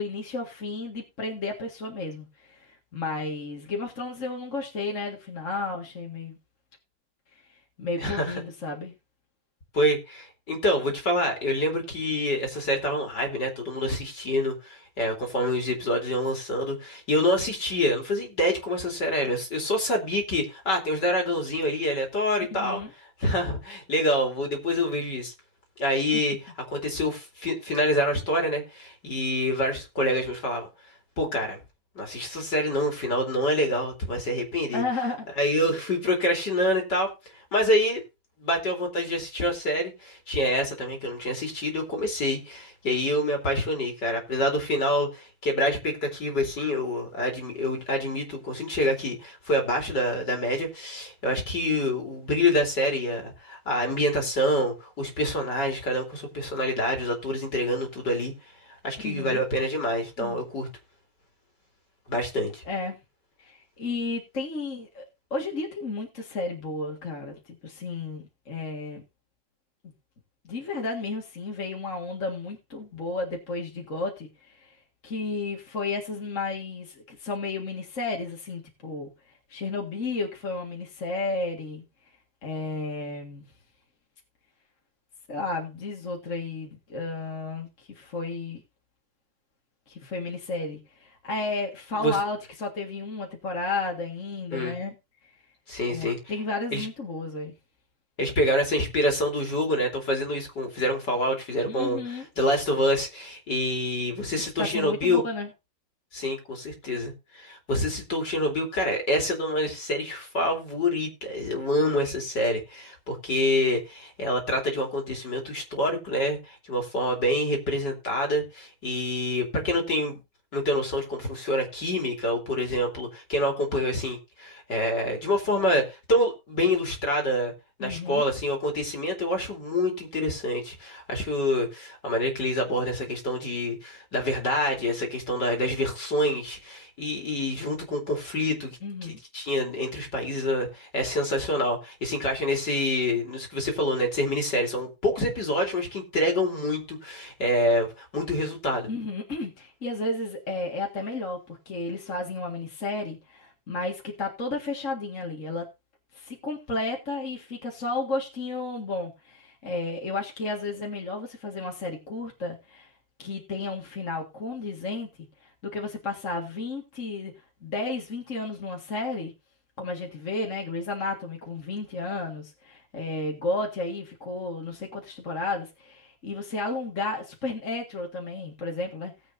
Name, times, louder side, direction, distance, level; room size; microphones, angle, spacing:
voice 1, 0.0-6.4 7.3-7.4 7.8-8.9 22.5-22.9 26.1-26.2 34.7-35.3 59.0-59.4 60.2-60.4 62.7-63.0 63.4-65.0 65.3-69.0 70.4-74.8 75.0-79.1 79.5-81.8 82.4-83.5 85.3-88.6 89.9-94.9 95.9-97.5 101.7-102.3 104.6-105.5 127.8-128.2 138.8-139.2 148.9-155.6 156.1-162.9 163.2-167.3 167.6-169.3 169.8-179.1, left 3 dB, 40° left, 2.2 m, -32 dB
voice 2, 8.0-8.4 9.7-22.8 23.2-25.3 25.8-30.7 31.2-31.6 32.0-34.8 35.4-37.1 37.3-38.0 38.4-58.3 58.7-60.7 62.1-62.6 92.0-92.2 94.5-94.8 95.7-96.2 96.7-96.9 98.2-105.2 106.1-120.2 120.5-127.5 127.8-148.9, left 1 dB, 55° left, 3.5 m, -27 dB
19.0 x 8.0 x 2.7 m
omnidirectional pair, 2.3 m